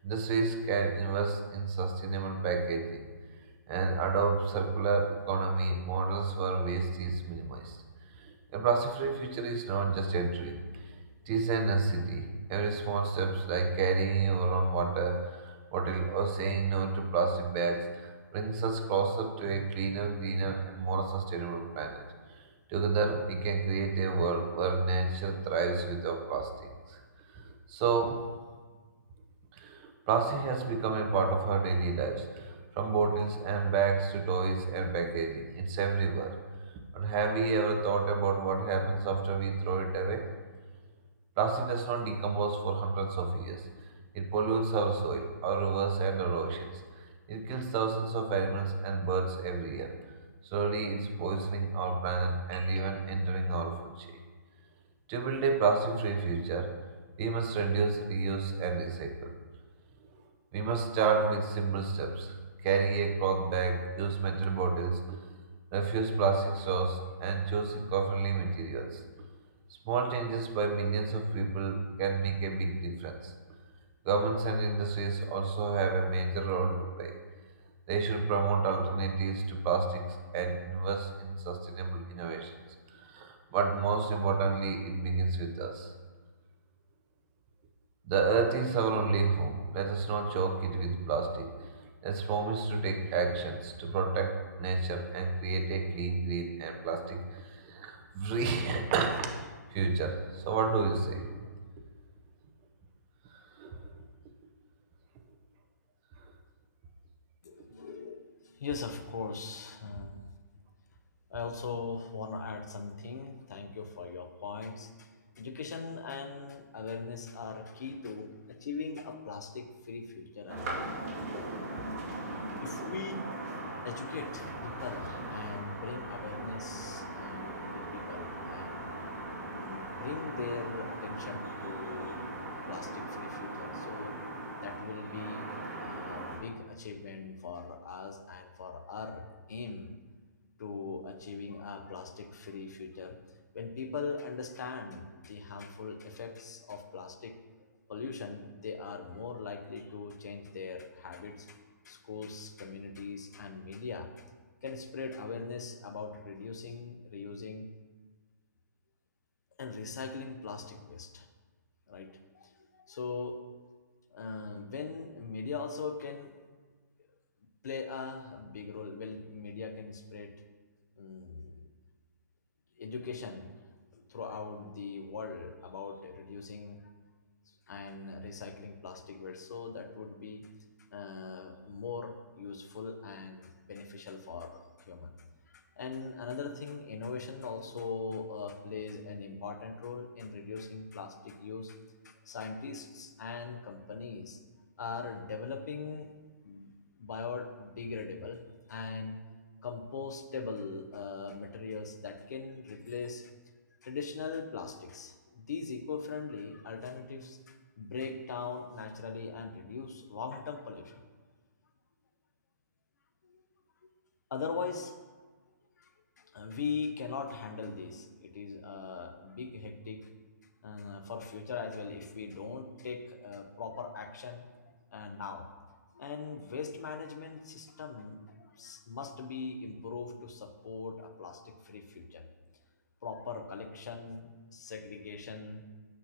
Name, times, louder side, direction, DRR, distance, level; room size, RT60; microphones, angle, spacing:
voice 1, 0.0-3.1 3.7-7.8 8.2-10.9 11.3-27.0 27.3-28.3 29.5-36.4 36.9-40.2 41.4-43.7 44.1-46.7 47.0-49.9 50.4-54.1 55.1-56.7 57.2-59.3 60.5-62.4 62.6-65.2 65.7-69.0 69.9-73.3 74.0-77.1 77.9-82.5 82.9-85.9 88.0-91.5 92.0-101.4 103.5-103.9, right 4 dB, 20° right, 4 dB, 0.6 m, -30 dB
voice 2, 107.4-110.2 111.3-120.8 122.6-123.2 123.8-128.9 129.4-134.2 134.6-135.5 135.8-140.0 140.6-143.2 143.5-147.4 147.9-154.3 154.6-157.7 159.6-161.3 161.9-163.4 164.1-166.3 167.6-170.3 171.0-171.6 172.8-173.6 173.9-176.9 177.7-180.5 180.9-185.1 185.5-191.8 192.0-194.4 194.8-196.1 196.4-198.4 198.7-203.3 203.8-211.0 213.2-213.5 214.3-215.0 215.8-215.9 216.2-220.1 220.6-224.6 224.9-225.6 225.9-232.3 233.0-235.6, left 5 dB, 65° left, 8 dB, 0.7 m, -40 dB
sound 1, 120.5-136.4, right 2 dB, 45° right, 2.2 m, -39 dB
8.3 x 5.8 x 2.8 m, 1.4 s
hypercardioid pair, 160°, 10 cm